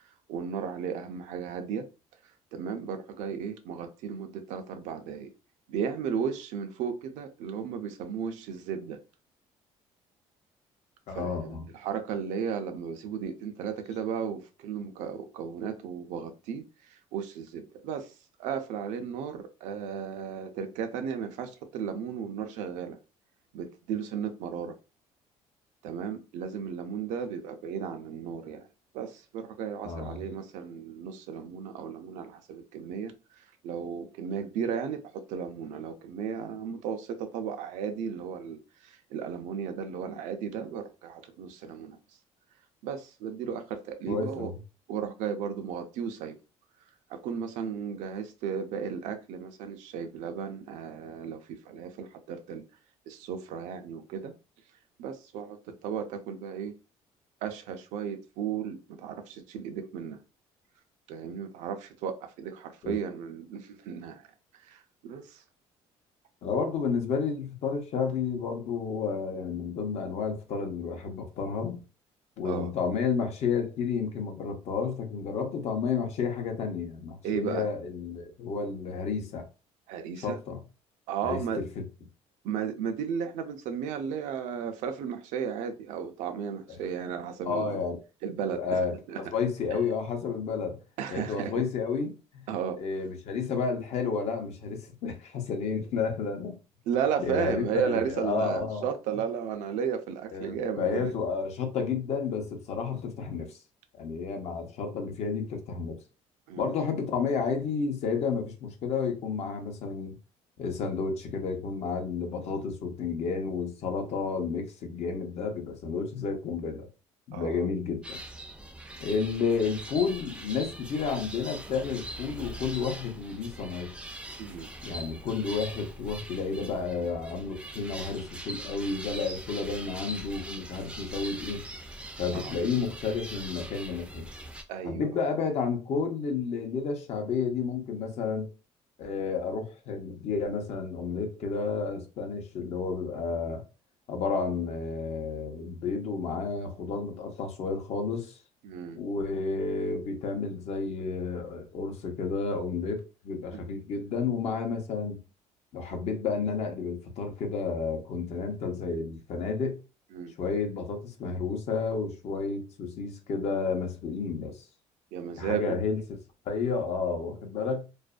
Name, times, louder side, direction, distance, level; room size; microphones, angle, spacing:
voice 1, 0.3-1.9 2.5-5.3 5.7-9.0 11.1-18.1 18.4-23.0 23.5-24.8 25.8-28.7 28.9-42.0 42.8-44.5 44.9-46.4 47.1-52.7 53.1-54.3 55.0-56.7 57.4-60.2 61.1-64.3 64.5-65.4 72.4-72.7 77.2-77.7 79.9-80.4 81.1-81.6 82.4-87.8 88.2-88.8 89.1-89.2 91.0-91.7 92.5-92.8 96.9-101.1 106.5-106.7 117.3-117.7 124.4-124.7 132.3-132.5 134.7-135.1 148.6-149.0 153.5-153.7 160.1-160.3 165.1-165.8, right 7 dB, 80° right, 0.4 m, -35 dB
voice 2, 11.1-11.7 29.8-30.2 44.1-44.5 62.8-63.0 66.4-71.8 72.4-79.5 80.2-80.6 81.2-81.9 86.7-86.8 87.5-88.0 88.6-90.8 91.1-92.5 92.8-96.6 97.2-98.9 100.3-103.6 104.0-106.0 106.6-110.2 110.6-116.9 117.3-118.2 119.0-124.0 124.8-131.6 132.2-134.3 134.8-138.5 139.0-143.6 144.1-148.4 149.0-155.2 155.7-159.8 160.4-164.6 165.4-166.0 166.5-167.9, left 5 dB, 60° left, 0.7 m, -31 dB
sound 1, 118.0-134.6, right 1 dB, 10° right, 0.4 m, -42 dB
2.5 x 2.1 x 2.3 m
cardioid pair, 95°, 12 cm